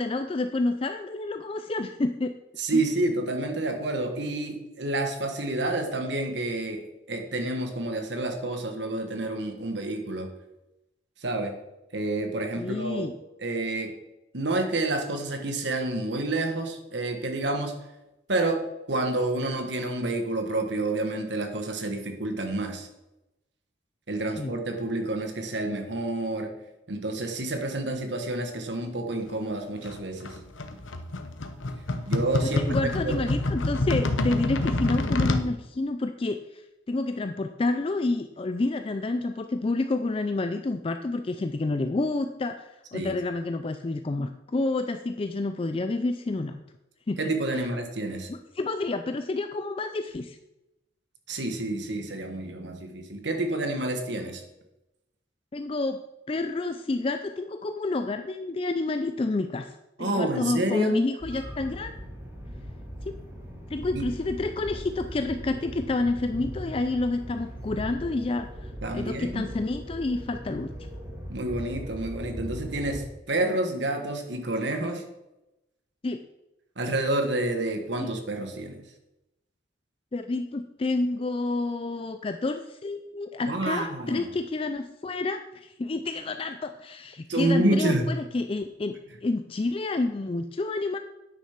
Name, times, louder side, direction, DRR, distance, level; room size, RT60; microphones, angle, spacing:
voice 1, 0.0-2.4 2.7-2.8 12.6-13.1 24.4-24.5 32.4-46.6 47.1-47.2 47.5-47.6 48.3-50.4 55.5-56.0 56.3-61.9 63.1-63.2 63.7-70.9 76.0-76.2 78.0-78.1 80.1-89.0 89.2-91.0, left 2 dB, 30° left, 8 dB, 0.4 m, -29 dB
voice 2, 2.6-6.8 7.1-10.3 11.2-11.5 11.9-13.1 13.4-13.9 14.3-17.8 18.3-18.6 18.9-22.9 24.1-26.5 26.9-30.4 32.1-33.2 42.9-43.2 47.2-48.3 51.3-54.4 60.0-61.0 63.9-64.0 68.8-69.5 71.3-75.0 76.8-78.8 83.5-84.2 87.3-88.1, right 2 dB, 65° right, 5 dB, 1.4 m, -29 dB
sound 1, 29.8-35.5, left 2 dB, 90° left, 0.9 m, -27 dB
sound 2, 61.2-73.1, equal, 15° right, 3.0 m, -39 dB
9.4 x 6.5 x 5.9 m, 0.95 s
head